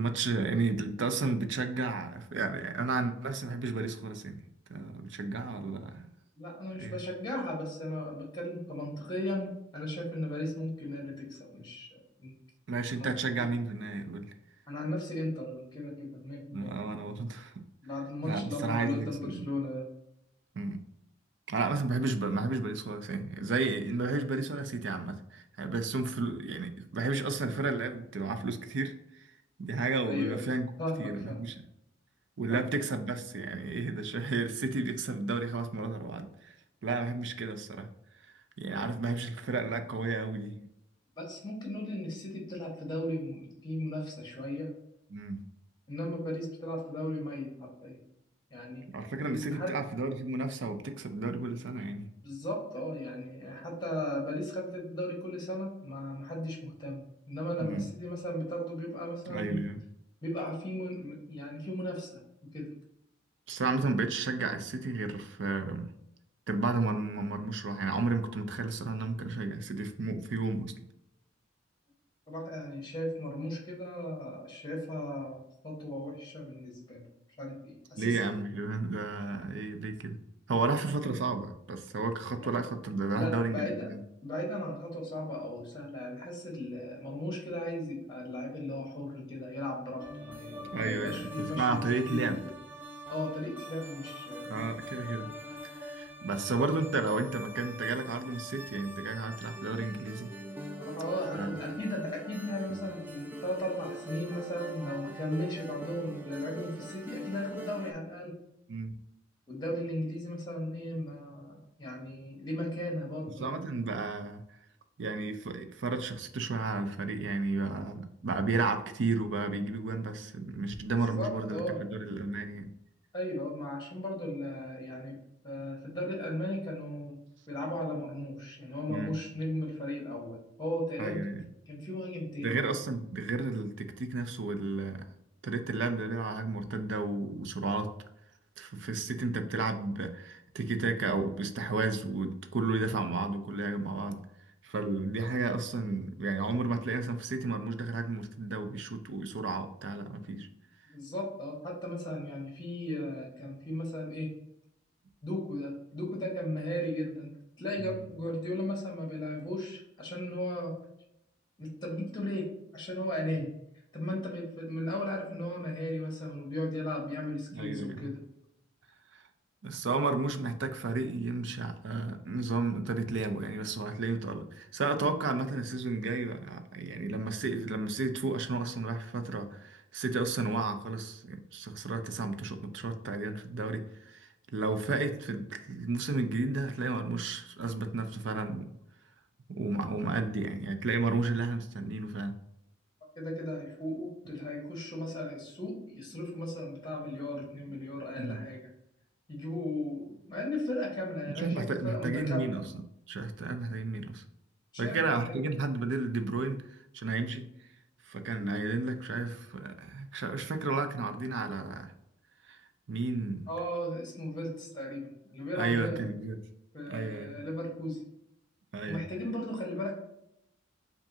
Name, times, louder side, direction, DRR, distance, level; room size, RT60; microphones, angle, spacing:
voice 1, 0.0-4.4 4.7-6.1 6.8-7.0 12.7-14.3 16.5-17.6 18.2-19.5 20.6-20.8 21.5-28.9 29.6-30.7 31.0-31.6 32.4-36.5 36.8-37.9 38.6-40.6 45.1-45.4 48.9-52.1 57.6-57.8 59.3-59.8 63.5-65.9 66.5-70.7 78.0-80.2 80.5-84.0 90.6-92.4 94.5-95.3 95.6-100.3 101.3-101.6 108.7-109.0 113.4-114.4 115.0-122.7 128.9-129.2 131.0-131.5 132.4-135.0 135.4-137.9 138.6-144.3 144.6-150.5 157.8-158.0 167.5-168.1 169.6-188.7 189.5-192.4 198.2-198.4 201.3-202.6 203.1-204.2 204.8-207.5 208.1-211.9 212.5-212.6 212.9-213.5 215.5-216.4 216.9-217.4 218.7-219.0, right 3 dB, 70° right, 8 dB, 0.5 m, -33 dB
voice 2, 6.4-12.3 13.0-13.1 13.4-13.5 14.7-16.7 17.8-19.9 30.0-30.4 30.8-31.4 32.5-32.6 41.2-44.7 45.9-48.0 48.5-48.9 49.2-49.8 52.2-59.6 60.2-62.1 62.5-62.7 72.3-77.0 77.4-78.1 82.4-82.5 83.1-83.9 84.2-91.8 92.1-92.5 93.1-94.5 100.8-108.3 109.5-113.6 121.0-121.8 123.1-125.2 125.4-127.2 127.5-131.2 131.7-132.6 150.9-154.3 155.2-160.7 161.6-163.5 163.9-168.2 193.2-198.7 199.3-202.6 204.7-205.0 205.3-205.4 208.4-208.6 213.5-216.1 216.7-218.0 218.9-219.9, left 1 dB, 25° left, 0 dB, 1.2 m, -36 dB
sound 1, 90.0-107.9, equal, 10° right, 0.3 m, -44 dB
7.1 x 2.6 x 2.7 m, 0.79 s
head